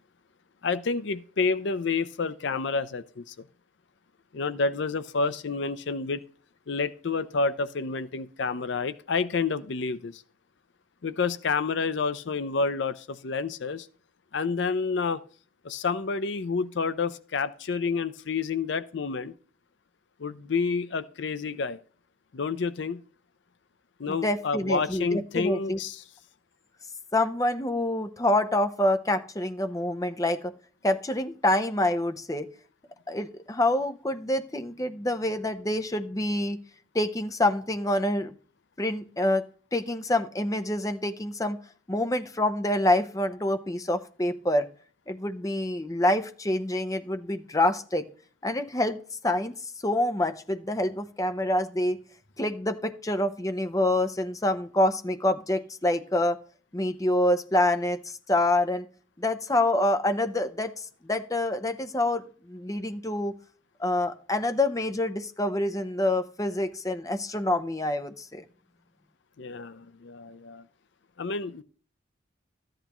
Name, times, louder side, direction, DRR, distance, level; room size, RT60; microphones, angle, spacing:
voice 1, 0.6-3.3 4.3-6.2 6.7-10.2 11.0-13.9 14.3-15.2 15.6-19.3 20.2-21.8 22.3-23.0 24.0-26.0 69.4-70.6 71.2-71.6, left 4 dB, 60° left, 15 dB, 0.5 m, -29 dB
voice 2, 24.1-25.8 27.1-30.5 30.8-32.5 33.1-36.6 36.9-38.3 38.8-39.4 39.7-41.6 41.9-44.7 45.1-48.0 48.4-49.0 49.2-52.0 52.4-56.4 56.7-58.9 59.2-60.7 61.0-63.3 63.8-68.4, left 1 dB, 15° left, 9 dB, 0.6 m, -26 dB
13.0 x 10.5 x 3.0 m, 0.42 s
head